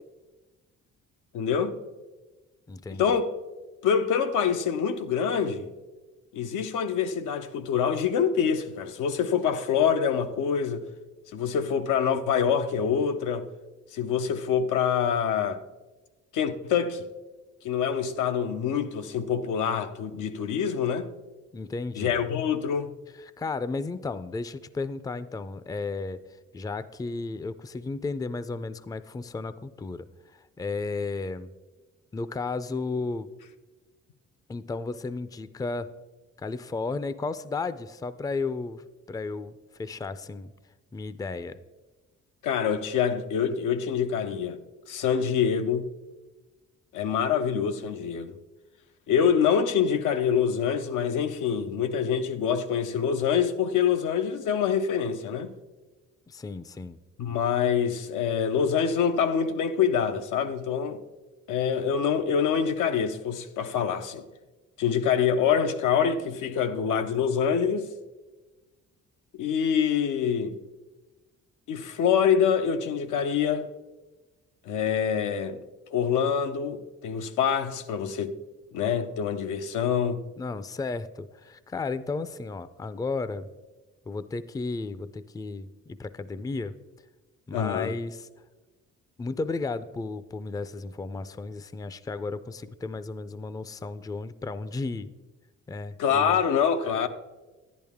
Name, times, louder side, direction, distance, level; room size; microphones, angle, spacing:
voice 1, 1.3-1.8 3.0-3.3 3.8-5.7 6.3-10.8 11.3-13.5 13.9-15.6 16.3-17.0 17.6-21.1 22.0-22.9 42.4-44.6 44.9-45.9 46.9-48.3 49.1-55.5 57.2-61.0 61.5-64.2 64.8-67.9 69.4-70.6 71.7-73.7 74.7-75.6 75.9-78.3 78.7-80.2 87.5-87.9 96.0-97.1, left 7 dB, 85° left, 0.7 m, -25 dB
voice 2, 2.7-3.2 21.5-22.2 23.2-26.2 26.5-30.1 30.3-31.5 32.1-33.3 34.5-35.9 36.4-40.5 40.9-41.6 56.3-57.0 80.4-83.5 84.1-86.7 87.5-88.3 89.2-95.1 95.7-96.4, left 3 dB, 15° left, 0.4 m, -34 dB
10.5 x 10.5 x 3.5 m
cardioid pair, 90°, 30 cm